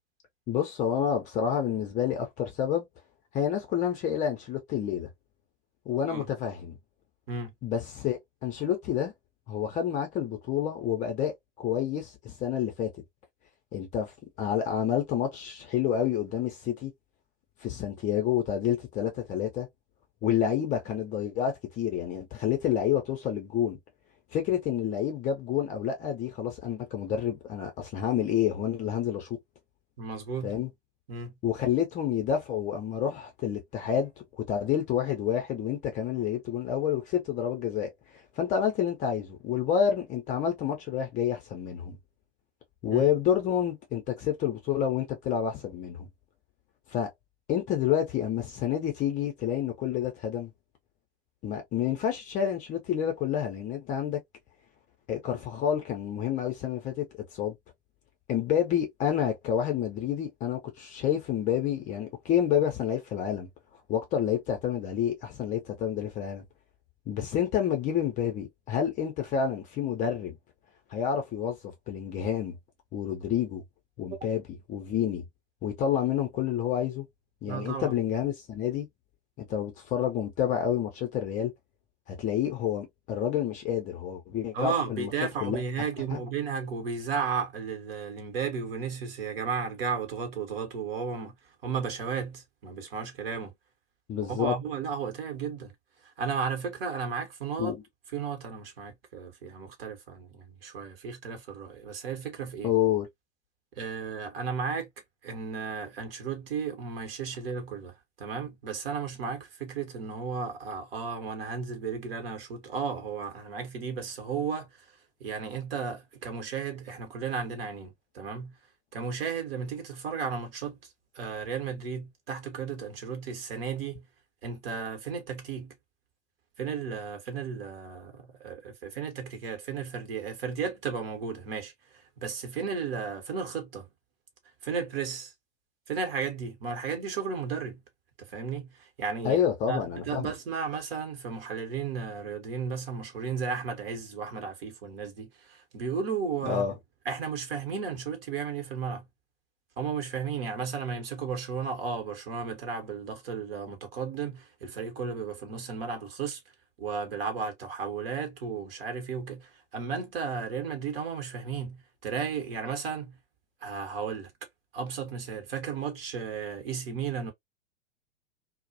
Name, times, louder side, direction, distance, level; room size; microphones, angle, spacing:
voice 1, 0.5-2.9 3.3-5.1 5.9-6.8 7.6-9.1 9.5-12.9 13.7-16.9 17.6-19.7 20.2-23.8 24.3-29.4 30.4-30.7 31.4-34.1 34.4-42.0 42.8-46.1 46.9-47.1 47.5-50.5 51.4-54.2 55.1-57.5 58.3-63.5 63.9-66.4 67.1-70.4 70.9-72.6 72.9-73.6 74.0-74.4 74.7-75.2 75.6-77.1 77.4-78.9 79.4-81.5 82.1-85.1 85.4-85.6 86.1-86.2 94.1-94.5 97.6-97.8 102.6-103.1 139.2-140.3 146.4-146.7, left 9 dB, 20° left, 0.6 m, -29 dB
voice 2, 30.0-30.6 31.1-31.4 42.9-43.0 77.5-77.9 84.5-91.4 91.6-93.5 94.2-95.7 96.0-97.8 98.1-102.7 103.7-104.9 105.2-114.9 115.2-118.5 118.9-124.0 124.4-125.7 126.6-133.9 134.6-135.3 135.9-137.8 138.2-139.4 139.7-146.7 147.0-149.1 149.8-156.4 156.8-163.2 163.6-164.3 164.7-167.3, right 6 dB, 55° right, 1.0 m, -34 dB
2.2 x 2.1 x 2.6 m
figure-of-eight pair, 100°, 35 cm